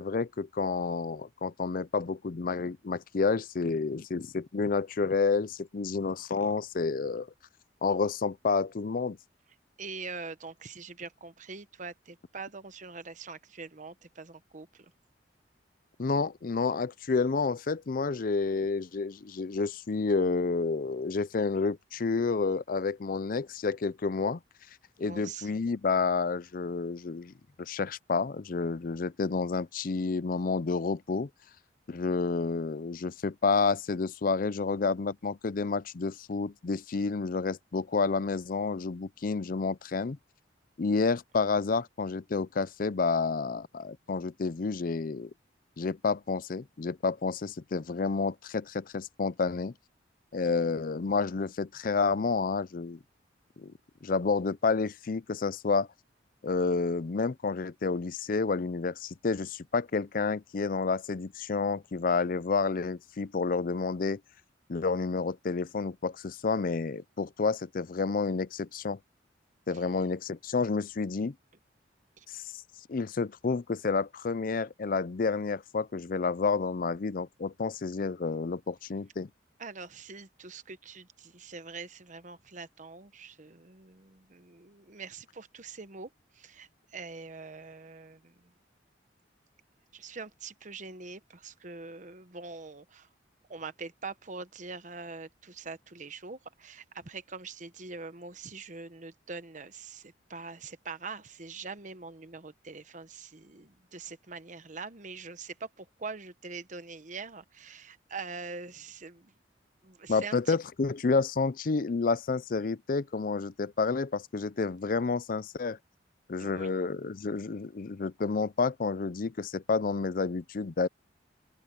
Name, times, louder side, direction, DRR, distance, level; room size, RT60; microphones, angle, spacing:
voice 1, 0.0-7.3 7.8-9.2 16.0-24.4 25.0-27.3 27.6-31.3 31.9-40.2 40.8-45.3 45.8-49.7 50.3-53.0 53.6-53.7 54.0-55.9 56.4-64.2 64.7-69.0 69.7-71.3 72.3-72.6 72.9-79.3 110.1-115.8 116.3-120.9, left 4 dB, 50° left, 0.5 m, -30 dB
voice 2, 9.8-14.9 25.0-25.6 50.4-50.8 69.7-69.8 72.2-72.3 79.6-88.5 89.9-93.1 93.5-109.3 109.8-110.6 116.4-116.8, right 4 dB, 45° right, 1.1 m, -43 dB
open air
head